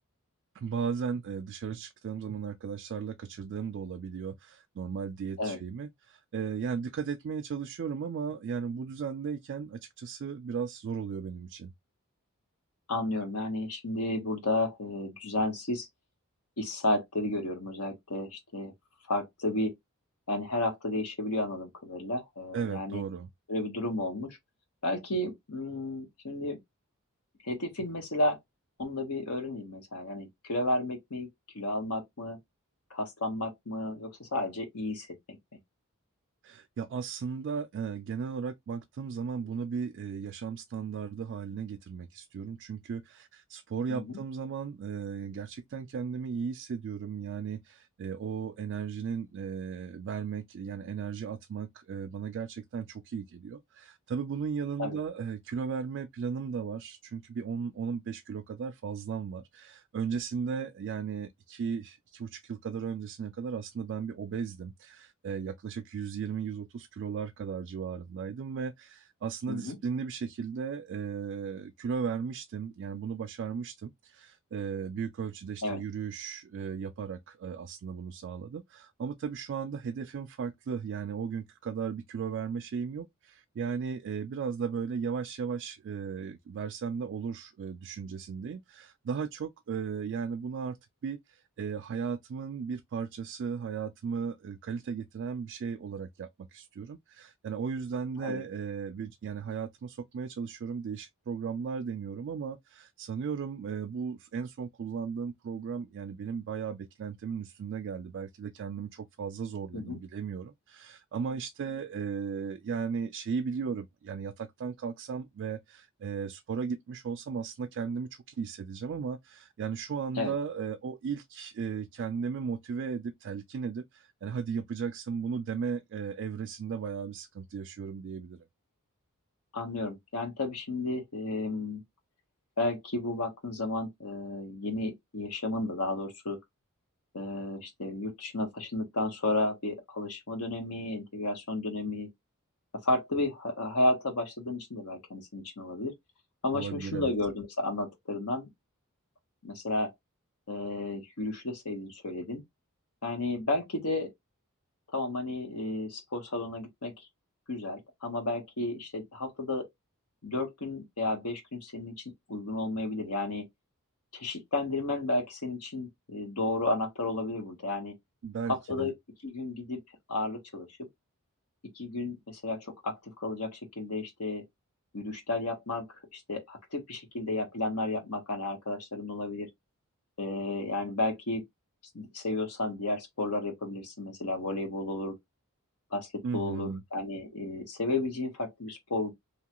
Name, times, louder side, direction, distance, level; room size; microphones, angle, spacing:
voice 1, 0.6-11.7 22.5-23.3 36.4-90.8 91.0-128.4 146.5-147.1 168.2-168.9 186.2-186.8, right 6 dB, 55° right, 0.3 m, -36 dB
voice 2, 12.9-15.9 16.6-18.7 19.1-19.7 20.3-23.0 23.5-24.4 24.8-26.6 27.4-28.4 28.8-31.3 31.5-32.4 32.9-35.1 43.9-44.2 54.8-55.0 69.5-69.8 75.6-75.8 98.2-98.4 109.7-110.0 120.2-120.3 129.5-131.8 132.6-136.4 137.1-142.1 142.8-145.9 146.4-148.5 149.4-149.9 150.5-152.4 153.0-154.1 154.9-156.9 157.5-159.7 160.2-161.9 162.3-163.4 164.1-167.9 168.5-168.9 169.2-169.8 170.1-170.7 171.7-174.4 174.9-175.9 176.1-179.5 180.2-181.4 181.9-185.1 185.9-189.1, left 2 dB, 90° left, 1.1 m, -32 dB
2.8 x 2.3 x 2.9 m
head